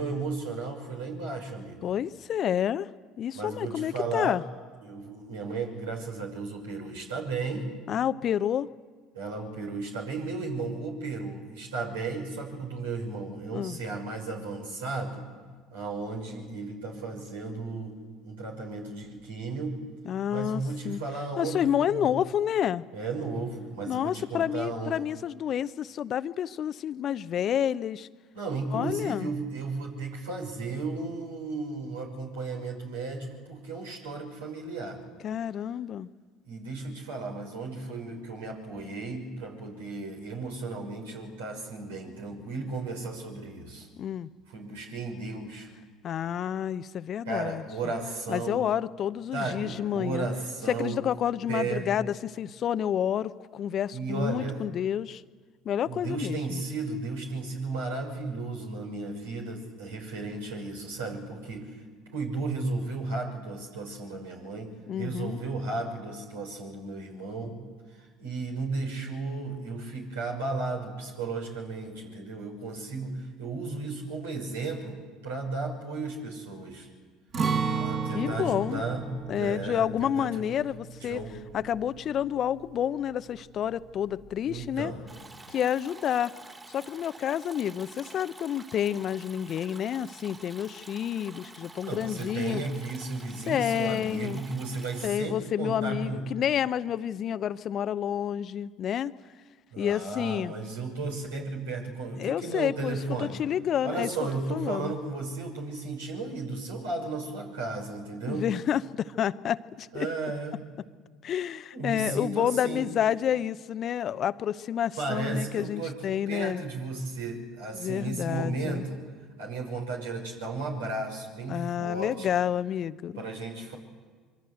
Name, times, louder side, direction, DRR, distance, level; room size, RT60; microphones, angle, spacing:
voice 1, 0.0-1.9 3.4-4.4 4.8-7.7 9.1-15.2 15.7-18.0 18.2-19.8 20.3-22.1 22.9-25.0 28.3-35.0 36.5-43.9 44.5-45.7 47.3-48.6 49.3-51.0 51.5-51.9 53.9-54.6 55.8-61.8 62.1-64.7 65.0-67.5 67.9-76.9 77.7-79.0 79.3-80.4 81.0-81.4 84.5-85.1 91.8-96.2 99.7-103.4 103.8-108.5 109.9-110.6 111.7-112.9 115.0-119.0 119.4-122.3 123.2-123.8, right 3 dB, 80° right, 0 dB, 6.0 m, -34 dB
voice 2, 1.8-2.9 3.2-4.4 7.9-8.7 13.5-13.8 20.1-21.0 21.4-22.9 23.9-28.1 28.7-29.3 35.2-36.1 44.0-44.3 46.0-47.9 48.3-50.3 50.7-55.2 55.6-56.6 64.9-65.4 78.1-78.8 79.3-81.2 81.5-84.9 85.5-86.3 86.7-92.6 93.5-94.4 95.0-99.1 99.8-100.5 102.2-104.1 104.5-104.9 108.3-110.1 111.2-116.6 117.7-118.8 121.5-123.2, left 9 dB, 45° left, 14 dB, 0.8 m, -29 dB
Acoustic guitar, 77.3-83.2 83.5-83.7 84.2-84.7, right 5 dB, 45° right, 5.1 m, -34 dB
Stream, 85.1-95.1, right 3 dB, 25° right, 3.5 m, -49 dB
26.5 x 24.0 x 8.1 m, 1.5 s
hypercardioid pair, 65°, 0 cm